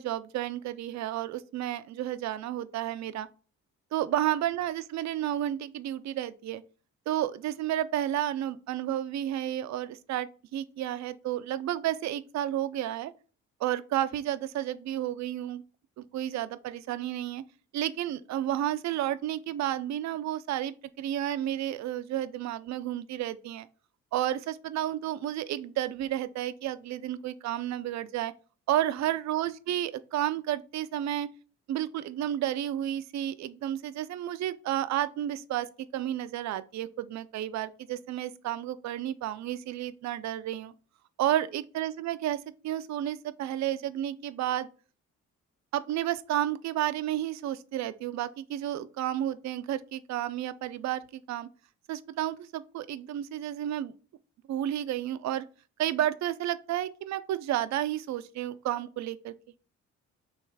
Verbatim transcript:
Job join करी है और उसमें जो है जाना होता है मेरा। तो वहाँ पर ना जैसे मेरे नौ घंटे की ड्यूटी रहती है, तो जैसे मेरा पहला अनु अनुभव भी है ये और स्टार्ट ही किया है, तो लगभग वैसे एक साल हो गया है और काफ़ी ज़्यादा सजग भी हो गई हूँ, कोई ज़्यादा परेशानी नहीं है। लेकिन अ, वहाँ से लौटने के बाद भी ना वो सारी प्रक्रियाएँ मेरे अ, जो है दिमाग में घूमती रहती हैं और सच बताऊँ तो मुझे एक डर भी रहता है कि अगले दिन कोई काम ना बिगड़ जाए और हर रोज़ के काम करते समय बिल्कुल एकदम डरी हुई-सी एकदम से जैसे मुझे अ, आत्मविश्वास की कमी नज़र आती है खुद में कई बार कि जैसे मैं इस काम को कर नहीं पाऊँगी इसीलिए इतना डर रही हूँ। और एक तरह से मैं कह सकती हूँ सोने से पहले, जगने के बाद अपने बस काम के बारे में ही सोचती रहती हूँ। बाकी के जो काम होते हैं, घर के काम या परिवार के काम, सच बताऊँ तो सबको एकदम से जैसे मैं भूल ही गई हूँ और कई बार तो ऐसा लगता है कि मैं कुछ ज़्यादा ही सोच रही हूँ काम को लेकर के।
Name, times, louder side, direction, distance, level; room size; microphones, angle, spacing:
voice 1, 0.0-3.3 3.9-6.6 7.1-13.1 13.6-15.6 16.1-17.4 17.7-23.7 24.1-28.3 28.7-31.3 31.7-35.7 35.9-40.7 41.2-44.7 45.7-51.5 51.9-53.9 54.5-55.5 55.8-59.3, right 12 dB, 65° right, 0.5 m, -31 dB
3.3 x 3.1 x 4.7 m
cardioid pair, 90°, 30 cm